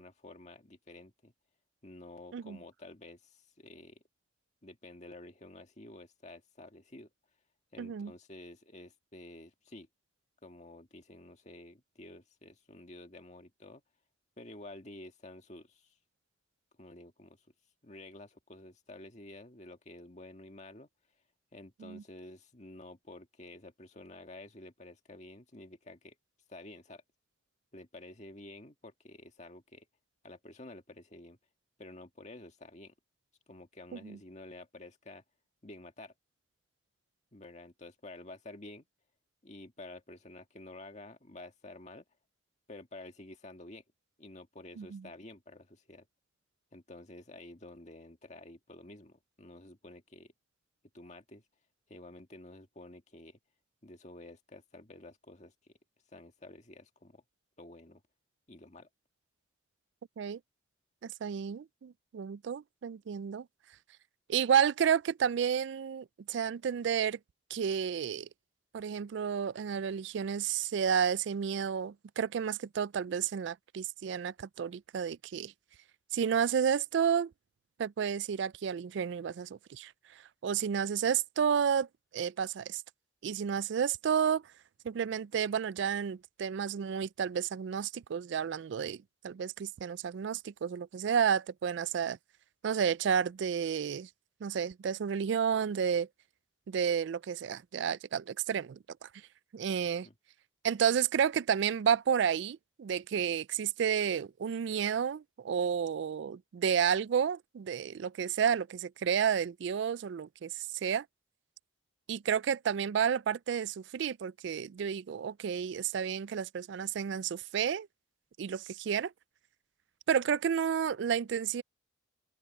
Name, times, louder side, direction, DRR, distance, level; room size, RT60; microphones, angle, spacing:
voice 1, 0.0-1.3 1.8-4.0 4.6-7.1 7.7-9.9 10.4-13.8 14.4-16.0 16.8-17.5 17.8-20.9 21.5-26.2 26.5-27.0 27.7-29.9 30.2-31.4 31.8-32.9 33.5-35.2 35.6-36.1 37.3-38.9 39.4-42.0 42.7-43.8 44.2-46.1 46.7-50.3 50.9-51.4 51.9-53.4 53.8-55.8 56.1-57.2 57.6-58.0 58.5-58.9 100.0-100.2, left 2 dB, 35° left, 1.9 m, -50 dB
voice 2, 7.8-8.1 21.8-22.0 33.9-34.2 44.8-45.0 60.2-60.4 61.0-63.5 64.3-67.2 67.5-68.3 68.7-75.5 76.1-77.3 77.8-79.9 80.4-81.9 82.1-82.8 83.2-84.4 84.8-92.2 92.6-94.1 94.4-96.1 96.7-99.1 99.5-100.1 100.6-111.0 112.1-117.9 118.4-119.1 120.1-121.6, right 7 dB, 60° right, 0.3 m, -31 dB
open air
head